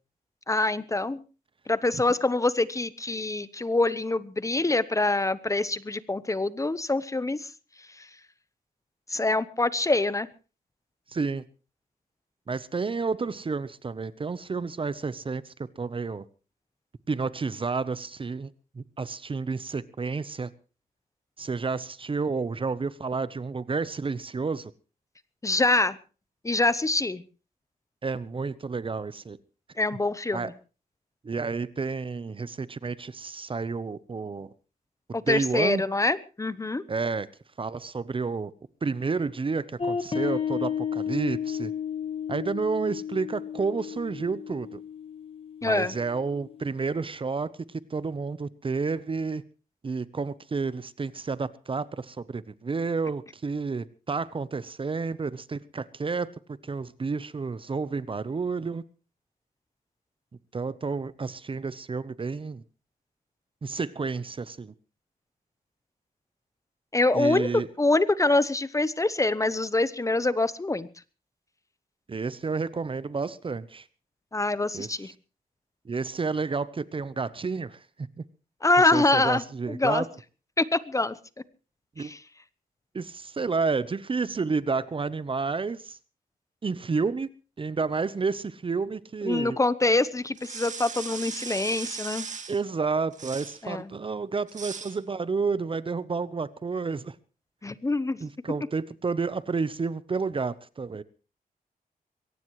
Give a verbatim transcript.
Ah, então, para pessoas como você que que que o olhinho brilha pra pra esse tipo de conteúdo, são filmes isso é um pote cheio, né? Sim. Mas tem outros filmes também. Tem uns filmes mais recentes que eu tô meio hipnotizado assisti assistindo em sequência. Você já assistiu ou já ouviu falar de Um Lugar Silencioso? Já, e já assisti. É muito legal esse aí. É um bom filme. Ah, e aí tem, recentemente saiu o, o O Day terceiro, One, não é? Uhum. é, que fala sobre o, o primeiro dia que aconteceu, todo o apocalipse. Ainda não explica como surgiu tudo, mas É. é o primeiro choque que todo mundo teve e como que eles têm que se adaptar para sobreviver, o que está acontecendo, eles têm que ficar quietos porque os bichos ouvem barulho. Então eu tô assistindo esse filme bem em sequência, assim. Eu, o único, E o único que eu não assisti foi esse terceiro, mas os dois primeiros eu gosto muito. esse eu recomendo bastante. Ah, eu vou Esse, assistir. e esse é legal porque tem um gatinho. Não sei se você Ah, gosta de gosto, gato. gosto. E, e sei lá, é difícil lidar com animais em filme, e ainda mais nesse filme No que. contexto de que precisa estar todo mundo em silêncio, né? Exato, aí você fala, É. não, o gato vai fazer barulho, vai derrubar alguma coisa. E fica o tempo todo apreensivo pelo gato também.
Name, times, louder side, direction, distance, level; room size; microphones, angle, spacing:
voice 1, 0.5-1.2 1.7-7.5 9.1-10.3 25.4-26.0 26.4-27.2 29.8-30.5 35.1-36.8 45.6-45.9 66.9-70.9 74.3-75.1 78.6-80.0 80.6-81.2 82.0-82.2 89.2-92.3 93.6-93.9 97.6-98.2, left 2 dB, 20° left, 0.9 m, -25 dB
voice 2, 11.1-11.4 12.5-16.2 17.1-20.5 21.4-24.7 28.0-29.4 30.3-30.5 31.2-34.5 35.1-35.8 36.9-37.3 37.6-38.5 38.8-41.7 42.3-44.8 45.6-49.4 49.8-56.3 56.6-58.8 60.5-62.6 63.6-64.7 67.1-67.7 72.1-73.9 74.7-75.0 75.8-77.8 78.9-80.1 82.0-82.1 82.9-86.0 86.6-87.3 87.6-89.6 92.5-97.2 98.2-101.0, right 4 dB, 35° right, 0.8 m, -30 dB
sound 1, 39.8-46.7, left 8 dB, 40° left, 1.5 m, -33 dB
sound 2, 90.3-92.6 93.1-93.6 94.5-95.0, right 5 dB, 55° right, 2.1 m, -38 dB
23.0 x 17.5 x 3.1 m
wide cardioid pair, 100°, 15 cm